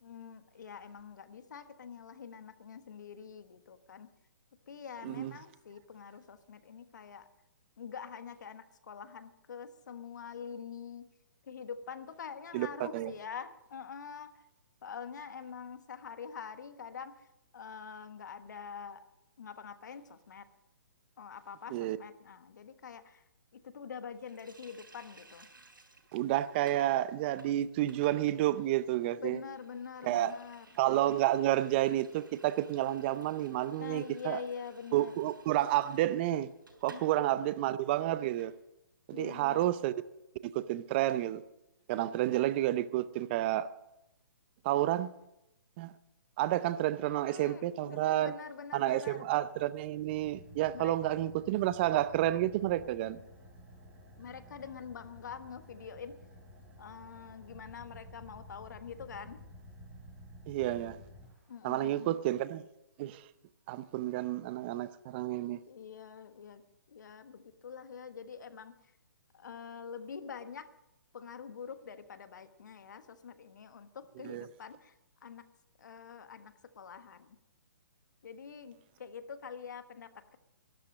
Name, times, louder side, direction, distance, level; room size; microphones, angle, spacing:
voice 1, 0.0-4.1 4.7-7.3 7.8-11.1 11.4-14.4 14.8-17.3 17.5-19.0 19.4-20.5 21.2-23.2 23.5-25.5 29.2-30.7 33.8-35.2 36.9-37.5 39.1-39.7 47.0-49.3 50.7-50.9 54.2-56.2 56.8-59.4 61.5-62.2 65.6-68.9 69.3-70.7 71.1-75.4 75.8-77.4 78.2-80.4, left 6 dB, 65° left, 1.3 m, -45 dB
voice 2, 12.5-13.1 21.7-22.0 26.1-29.4 30.0-30.3 30.8-34.4 34.9-36.5 36.8-38.5 39.1-39.9 40.4-41.4 41.9-43.7 44.6-45.1 45.8-45.9 46.4-48.3 48.7-53.2 60.5-61.0 61.6-62.6 63.0-63.3 63.7-65.6 74.2-74.5, right 14 dB, 30° right, 0.5 m, -30 dB
Water tap faucet, 24.3-37.1 37.4-37.5 37.8-38.5, right 1 dB, 85° right, 6.4 m, -57 dB
Car / Idling, 49.1-61.9, equal, 15° right, 5.8 m, -53 dB
13.0 x 12.5 x 6.4 m
hypercardioid pair, 135°, 11 cm